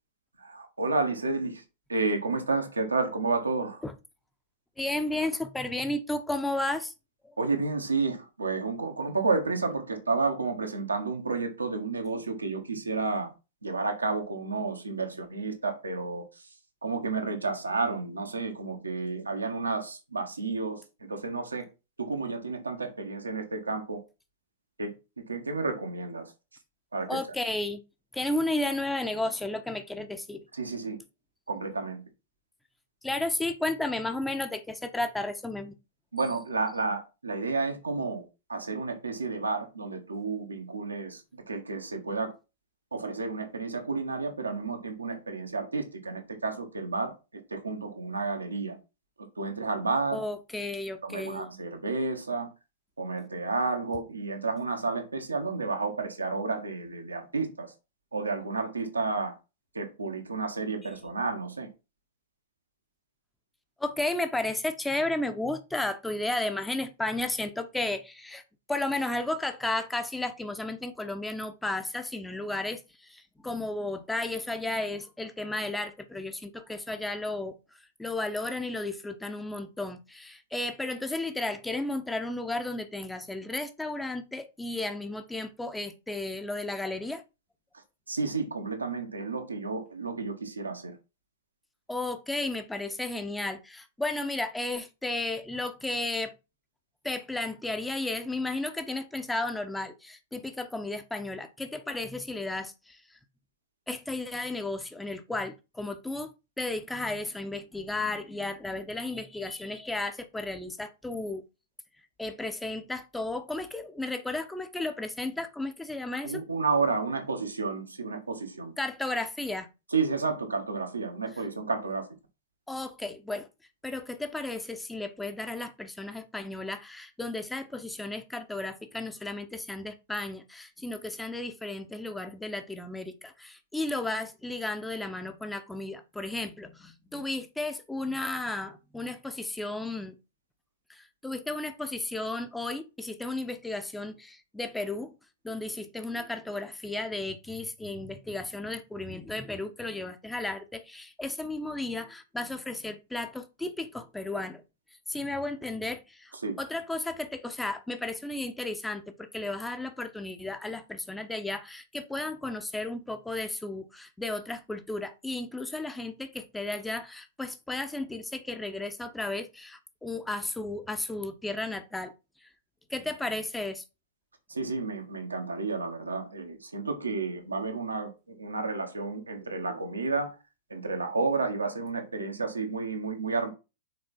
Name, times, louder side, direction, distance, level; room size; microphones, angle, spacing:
voice 1, 0.4-1.6 1.9-3.8 7.4-13.3 13.6-16.5 16.8-20.8 21.1-21.7 22.0-24.0 24.8-26.3 26.9-27.2 30.5-31.0 31.5-32.0 36.1-42.3 42.9-48.8 49.3-50.2 51.0-52.5 53.0-57.7 58.1-59.4 59.7-61.7 88.1-91.0 116.2-118.7 119.9-122.1 156.4-156.6 174.5-178.1 178.4-180.3 180.7-183.5, right 3 dB, 80° right, 1.5 m, -31 dB
voice 2, 4.8-6.9 7.2-7.3 27.1-27.8 28.1-30.4 33.0-35.8 50.1-51.5 63.8-68.4 68.7-87.2 91.9-96.3 97.0-103.2 103.9-111.4 112.2-116.4 118.8-119.7 122.7-123.5 123.8-140.2 140.9-145.2 145.4-154.6 155.1-172.1 172.4-172.5 172.9-173.8, left 2 dB, 5° left, 0.9 m, -33 dB
6.3 x 4.4 x 4.3 m
figure-of-eight pair, 95°, 0 cm